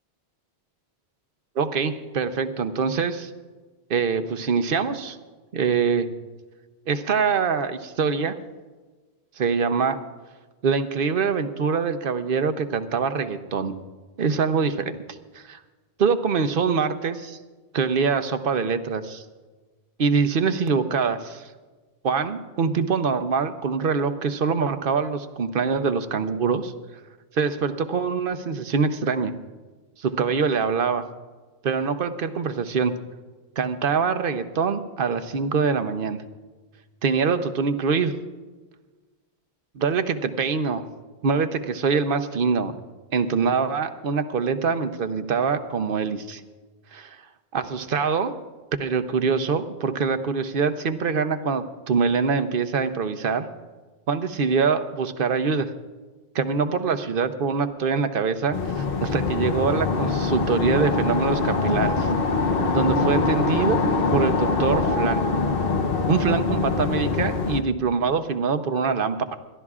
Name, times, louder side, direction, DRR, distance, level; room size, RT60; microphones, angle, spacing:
voice 1, 1.6-3.3 3.9-5.2 5.5-6.1 6.9-8.3 9.4-10.0 10.6-13.7 14.2-15.0 15.3-15.6 16.0-17.4 17.7-19.2 20.0-21.5 22.0-26.7 27.3-29.3 30.0-31.0 31.6-32.9 33.6-36.2 37.0-38.1 39.7-40.8 41.2-42.7 43.1-46.4 46.9-47.2 47.5-48.3 48.8-53.5 54.1-55.7 56.3-62.1 62.7-63.8 64.1-65.2 66.1-69.4, right 5 dB, 60° right, 10 dB, 0.9 m, -24 dB
sound 1, 58.5-67.6, left 4 dB, 60° left, 1.1 m, -23 dB
29.0 x 12.5 x 2.4 m, 1.3 s
omnidirectional pair, 1.1 m